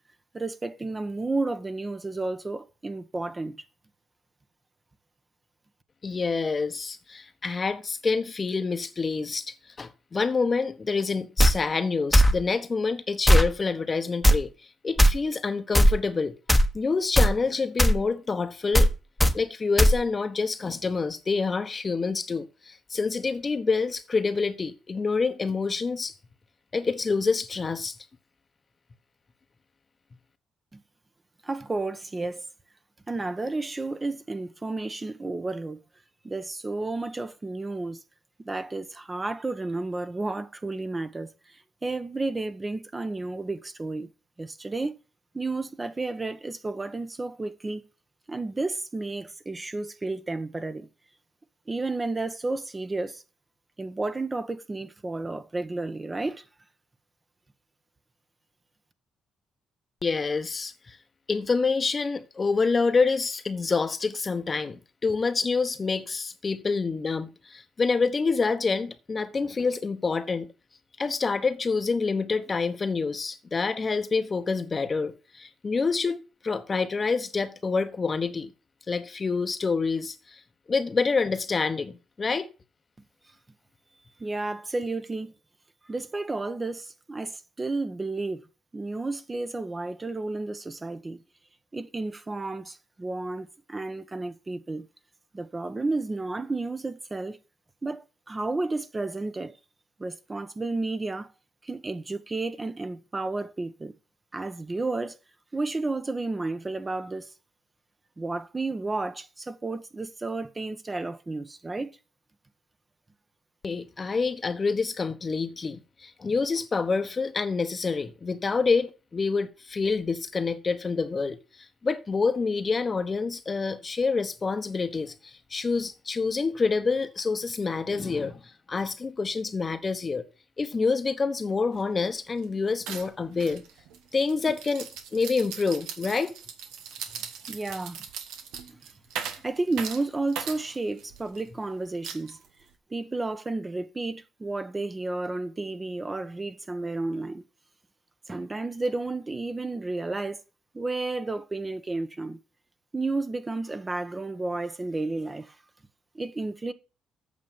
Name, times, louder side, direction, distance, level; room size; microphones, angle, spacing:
voice 1, 0.3-3.6 31.4-32.4 33.1-35.8 36.2-38.0 38.4-44.1 44.4-44.9 45.3-47.8 48.3-50.9 51.7-53.2 53.8-56.4 84.2-85.3 85.9-88.4 88.7-91.2 91.7-94.9 95.3-97.4 97.8-99.6 100.0-101.3 101.6-103.9 104.3-105.2 105.5-107.3 108.2-111.9 137.5-138.0 139.4-142.4 142.9-147.4 148.3-150.4 150.7-152.4 152.9-155.5 156.1-156.7, right 2 dB, 25° right, 1.1 m, -32 dB
voice 2, 6.0-14.5 14.8-16.3 16.7-18.9 19.3-26.1 26.7-27.9 60.0-61.0 61.3-70.5 71.0-76.2 76.4-78.5 78.9-80.4 80.7-82.5 113.6-121.4 121.8-128.4 128.7-130.3 130.6-133.6 134.1-136.3, left 4 dB, 35° left, 1.1 m, -27 dB
sound 1, 11.4-11.5 12.1-12.3 13.3-13.5 14.2-14.4 15.0-15.1 15.7-15.9 16.5-16.7 17.2-17.3 17.8-18.0 18.7-18.9 19.2-19.3 19.8-19.9, equal, 10° left, 1.2 m, -17 dB
sound 2, 131.7-131.8 132.1-132.4 132.9-141.4 142.0-142.7, right 7 dB, 85° right, 1.4 m, -39 dB
8.5 x 6.3 x 7.2 m
supercardioid pair, 65°, 0 cm